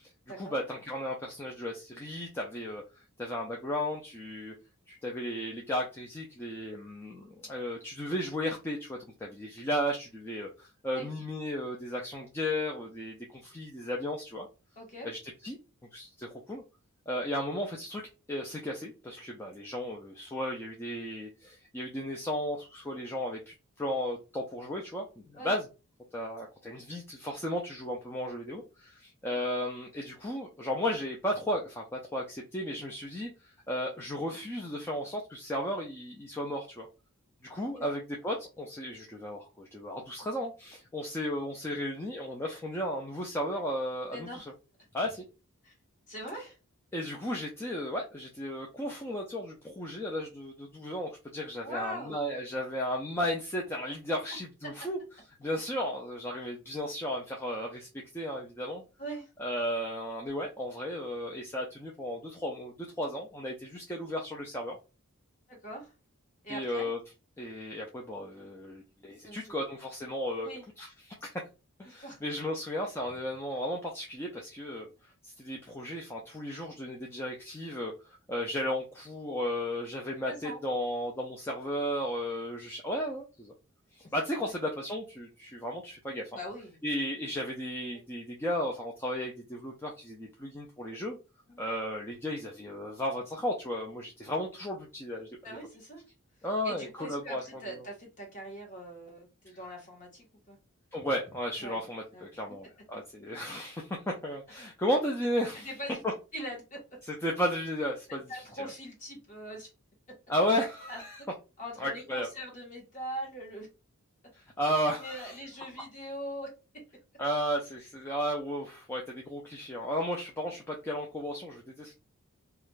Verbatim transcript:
Du coup, bah, D'accord. tu incarnais un personnage de la série, tu avais, heu, tu avais un background, tu tu avais les les caractéristiques, les, mmh, heu, tu devais jouer R P, tu vois? Donc tu avais des villages, tu devais, heu heu, Oui. mimer, heu, des actions de guerre, heu, des des conflits, des alliances, tu vois? Bah, OK. j'étais petit, donc c'était trop cool, heu et à un moment, en fait, ce truc, heu, s'est cassé parce que, bah, les gens, heu, soit il y a eu des il y a eu des naissances ou soit les gens avaient plus de plan temps pour jouer, tu vois? La Ouais. base, quand tu as quand tu as une vie, t forcément, tu joues un peu moins aux jeux vidéo. Hem et du coup, genre moi j'ai pas trop enfin pas trop accepté, mais je me suis dit, heu: «Je refuse de faire en sorte que ce serveur il il soit mort», tu vois? Du coup, OK. avec des potes, on s'est je devais avoir quoi? Je devais avoir douze treize ans, hein. On s'est, heu, on s'est réunis et on a fondé un nouveau serveur, heu, à Mais nous tout non! seuls. Ah si! C'est vrai? Et du coup, j'étais, heu, ouais, j'étais, heu, cofondateur du projet à l'âge de de douze ans, donc je peux dire que j'avais un Waouh! ma j'avais un mindset et un leadership de fou! Bien sûr, heu, j'arrivais bien sûr à me faire, heu, respecter, hein, évidemment. Ouais. Heu, mais ouais, en vrai, heu et ça a tenu pendant deux trois mois deux trois ans. On a été jusqu'à l'ouverture du serveur D'accord et et après? heu et après, bah, heu, les Ça études, s'est quoi, donc forcément, heu, oui. mais je m'en souviens, c'est un événement vraiment particulier parce que, heu, c'était des projets, enfin, tous les jours, je donnais des directives, heu heu, j'allais en cours, heu, j'avais ma tête treize ans? dans dans mon serveur, heu, je ch ouais, ouais, c'est ça. Bah, tu sais, quand c'est de la passion, tu tu vraiment, tu fais pas gaffe, hein Bah oui. et et j'avais des des des gars, enfin, on travaillait avec des développeurs qui faisaient des plugins pour les jeux, Mmh. heu, les gars, ils avaient, heu, vingt vingt-cinq ans, tu vois? Moi, j'étais vraiment toujours le plus petit, là, à à Bah ouais, l'époque. c'est ça et Ah ouais, du coup, est-ce qu'après collaboration tu as tu as fait ta carrière, heu, tu es dans l'informatique ou pas? Ouais, ouais, je suis dans Ouais, l'informatique, ouais, clairement, ouais. Ah, c'est comment tu as deviné? C'était pas difficile à C'était pas deviné, ouais, c'est pas tu as le difficile, ouais. profil type, heu, su Ah ouais? entre les Incroyable. concerts de métal, le Ah ouais. les les jeux vidéo. Ah, c'est c'est ah, wow, ouais, tu as des gros clichés, hein. Ah non, moi, je suis par contre, je suis pas de câlin en convention, je déteste.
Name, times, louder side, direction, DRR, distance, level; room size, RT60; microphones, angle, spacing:
voice 1, 0.0-2.8 3.2-4.5 4.9-14.5 15.0-15.6 15.9-16.6 17.1-18.0 18.3-25.7 26.1-33.3 33.7-36.9 37.4-44.4 44.9-45.2 46.9-55.0 55.4-58.8 59.4-64.8 66.5-67.0 67.4-70.5 70.8-70.9 71.2-71.4 71.8-74.9 75.2-77.9 78.3-83.5 84.0-86.3 86.8-91.2 91.6-95.6 96.4-97.4 100.9-105.7 107.0-108.3 108.6-108.7 110.3-111.2 111.8-112.3 114.6-115.4 117.2-121.9, equal, 10° left, -1 dB, 0.3 m, -34 dB
voice 2, 14.8-15.1 25.4-25.5 37.8-37.9 44.1-44.5 45.6-45.7 46.1-46.5 51.6-52.2 59.0-59.3 65.5-65.9 66.4-66.9 69.2-69.6 70.4-70.7 71.8-72.2 80.3-80.6 84.4-84.5 86.3-86.8 91.5-91.7 95.4-96.0 96.6-100.6 101.6-101.8 102.1-102.3 105.5-106.0 106.3-106.8 108.3-109.7 110.9-111.0 111.6-113.7 115.0-116.5, equal, 35° left, 0 dB, 1.0 m, -41 dB
2.4 x 2.1 x 3.0 m, 0.29 s
head